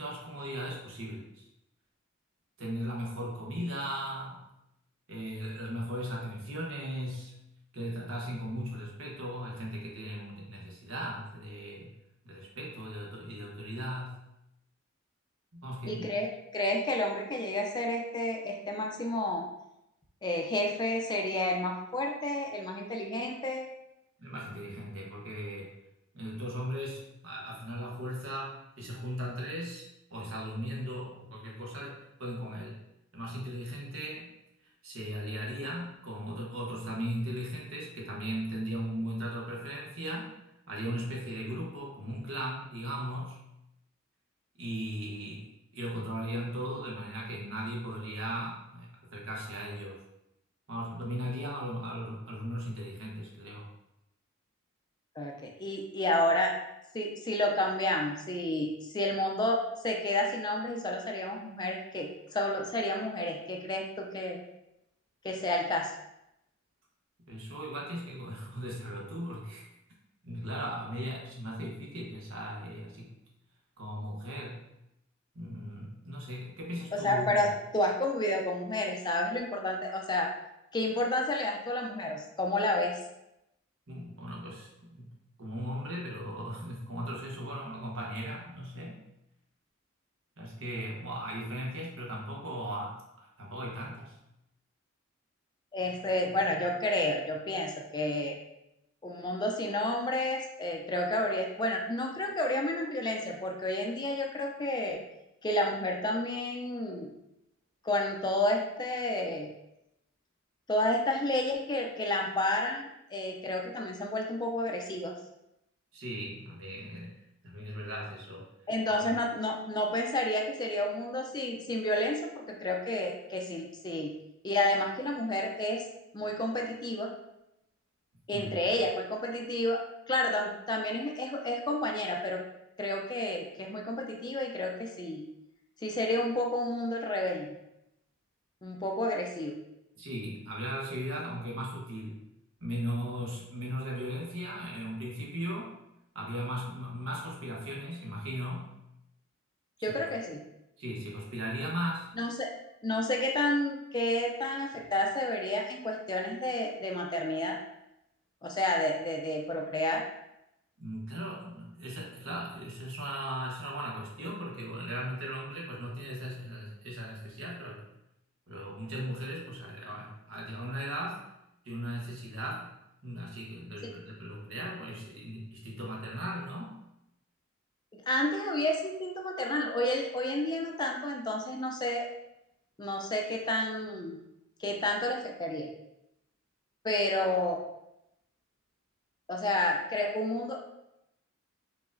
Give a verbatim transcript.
las comodidades posibles. Tener la mejor comida, eh, las mejores atenciones, que le tratasen con mucho respeto. Hay gente que tiene necesidad de, de respeto y de, de autoridad. Vamos, que... ¿Y crees, crees que el hombre que llegue a ser este, este máximo eh, jefe sería el más fuerte, el más inteligente? El más inteligente, porque los hombres, al final la fuerza, si se juntan tres, o está durmiendo, o cualquier cosa, pueden con él. El más inteligente se aliaría con otro, otros también inteligentes que también tendrían un buen trato de preferencia, haría una especie de grupo, como un clan, digamos, y, y lo controlarían todo de manera que nadie podría acercarse a ellos. Vamos, dominarían a, lo, a, los, a los menos inteligentes, creo. Okay. Y, y ahora, si, si lo cambiamos, si, si el mundo se queda sin hombres y solo seríamos mujeres, ¿qué, solo serían mujeres, ¿qué crees tú que, que sea el caso? Eso igual tienes que contestarlo tú, porque claro, a mí se me hace difícil pensar eh, así como mujer. Mm, no sé, ¿qué piensas tú? O sea, pero tú has convivido con mujeres, ¿sabes lo importante? O sea, ¿qué importancia le das tú a las mujeres? ¿Cómo la ves? Bueno, pues como un hombre, pero con otro sexo, bueno, una compañera, no sé. Es que bueno, hay diferencias, pero tampoco, tampoco hay tantas. Este, bueno, yo creo, yo pienso que un mundo sin hombres, eh, creo que habría, bueno, no creo que habría menos violencia, porque hoy en día yo creo que, que la mujer también, con todo este, todas estas leyes que, que la amparan, eh, creo que también se han vuelto un poco agresivas. Sí, también, también es verdad eso. Entonces no, no, no pensaría que sería un mundo sin, sin violencia, porque creo que, que sí, sí. Y además que la mujer es muy competitiva, Mm. entre ellas muy competitiva. Claro, tam- también es, es- es compañera, pero creo que, que es muy competitiva y creo que sí, sí sería un poco un mundo rebelde, un poco agresivo. Sí, habría agresividad, aunque más sutil. Menos, menos de violencia en un principio, habría más, más conspiraciones, imagino. Yo Se, creo que sí. sí, se conspiraría más. No sé, no sé qué tan, qué tan afectada se vería en cuestiones de, de maternidad, o sea, de, de, de procrear. Mm, Claro, esa, claro, esa es una, es una buena cuestión porque bueno, realmente el hombre pues, no tiene esa, esa necesidad, pero, pero muchas mujeres pues, a, a llegar a una edad tienen una necesidad mm, así que de, de, Sí. de procrear, pues, instinto maternal, ¿no? Antes había ese instinto maternal, hoy, el- hoy en día no tanto, entonces no sé, no sé qué tan, qué tanto le afectaría. Pero, o sea, creo un mundo,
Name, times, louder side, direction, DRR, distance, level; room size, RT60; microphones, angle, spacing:
voice 1, 0.0-1.4 2.6-4.4 5.1-7.4 7.7-11.9 12.2-14.2 15.5-16.1 24.2-25.7 26.1-29.8 30.1-32.8 33.1-34.3 34.8-40.3 40.7-43.4 44.6-45.5 45.7-50.0 50.7-53.6 67.3-69.7 70.2-73.2 73.8-74.6 75.3-77.4 83.9-85.1 85.4-89.0 90.4-92.9 93.4-94.2 115.9-117.1 117.4-118.5 118.9-119.1 128.3-128.5 140.0-142.2 142.6-145.7 146.1-148.7 149.9-150.0 150.8-152.1 160.8-167.8 168.5-171.2 171.6-172.7 173.0-176.7, equal, 80° right, -2 dB, 1.2 m, -38 dB
voice 2, 15.9-19.5 20.2-23.7 55.2-56.5 56.9-59.6 59.8-64.4 65.2-65.9 76.9-80.3 80.7-83.0 95.7-98.4 99.0-105.0 105.4-107.1 107.8-109.5 110.7-115.1 118.7-124.1 124.4-125.8 126.1-127.1 128.3-129.8 130.1-132.4 132.8-135.2 135.8-137.5 138.6-139.6 149.8-150.4 152.2-152.5 152.8-157.6 158.4-160.0 173.8-173.9 177.9-182.1 182.8-184.2 184.6-185.7 186.8-187.6 189.3-190.6, left 1 dB, 20° left, 2 dB, 0.5 m, -31 dB
4.8 x 3.6 x 2.6 m, 0.85 s
head